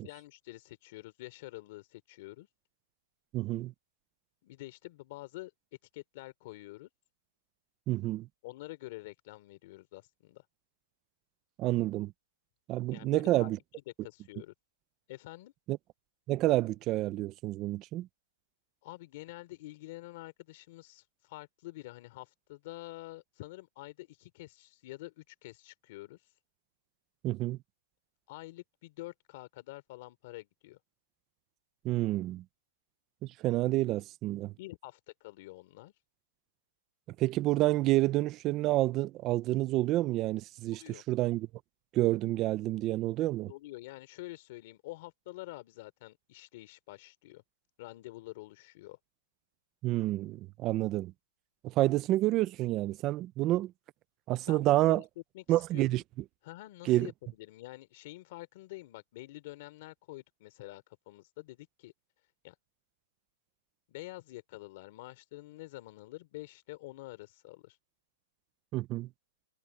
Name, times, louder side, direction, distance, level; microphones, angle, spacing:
voice 1, 0.0-2.5 4.4-5.5 5.9-6.9 8.4-10.4 12.9-13.5 14.0-14.5 15.1-15.5 18.8-26.2 28.3-30.8 34.6-35.9 40.7-41.0 43.4-47.4 47.8-49.0 54.4-55.0 55.3-56.0 56.4-57.1 57.4-61.9 62.4-62.5 63.9-67.8, left 19 dB, 30° left, 3.0 m, -47 dB
voice 2, 3.3-3.7 7.9-8.3 11.6-12.1 12.7-13.6 15.7-15.8 16.3-18.1 27.2-27.6 31.8-32.4 33.2-34.5 37.2-41.5 41.9-43.5 49.8-51.1 51.6-53.7 54.3-55.0 55.5-56.0 56.8-57.1 68.7-69.1, right 16 dB, 15° right, 0.4 m, -29 dB
hypercardioid pair, 180°, 0 cm